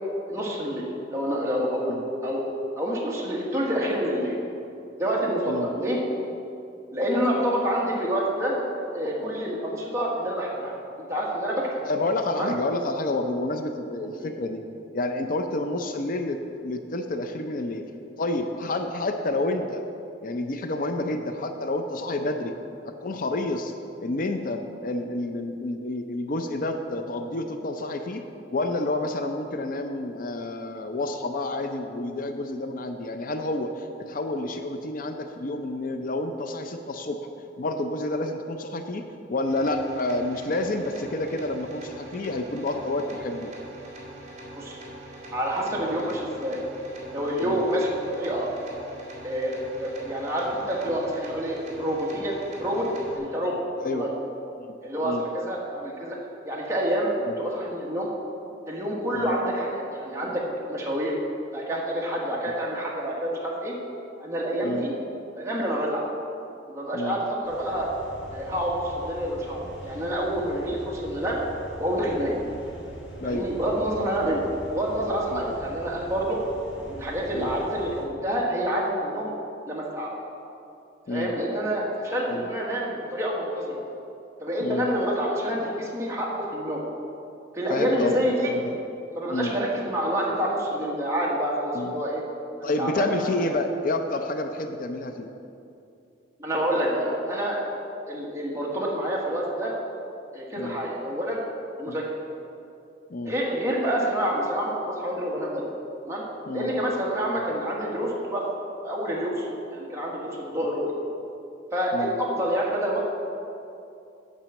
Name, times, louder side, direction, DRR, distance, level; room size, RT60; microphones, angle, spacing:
voice 1, 0.3-2.0 2.2-2.4 2.8-4.4 5.0-6.0 6.9-8.6 8.9-11.7 12.3-12.5 14.0-14.3 44.5-44.8 45.3-46.6 47.1-48.5 49.2-52.9 53.2-54.1 54.8-56.2 56.4-58.1 58.7-60.4 60.7-61.1 61.5-63.8 64.2-64.9 65.3-66.0 66.7-67.9 68.3-71.4 71.8-72.4 73.2-76.4 76.9-79.3 79.7-80.1 81.1-83.8 84.4-86.8 87.5-88.5 89.1-92.2 92.6-93.5 96.4-97.6 98.1-99.7 100.3-101.4 101.8-102.0 103.2-105.7 106.0-106.2 106.5-108.4 108.8-111.0 111.7-113.0, equal, 15° right, -4 dB, 1.4 m, -27 dB
voice 2, 11.8-14.6 14.9-17.8 18.2-19.8 20.2-22.5 22.8-23.7 24.0-28.2 28.5-37.2 37.6-43.5 47.4-47.6 53.8-54.1 54.6-54.8 55.0-55.2 57.3-57.4 59.1-59.3 64.6-64.8 66.9-67.2 73.2-73.5 75.3-75.4 77.3-77.5 81.1-81.3 82.3-82.5 84.6-84.9 87.7-88.8 89.3-89.5 91.7-91.9 92.6-95.3 100.6-100.8 101.9-102.0 103.1-103.3 106.5-106.7 111.9-112.1, left 2 dB, 50° left, 6 dB, 0.5 m, -29 dB
sound 1, 39.5-53.2, right 1 dB, 40° right, 2.0 m, -43 dB
sound 2, 67.4-78.0, equal, 70° left, 2.1 m, -42 dB
8.9 x 5.5 x 7.0 m, 2.7 s
head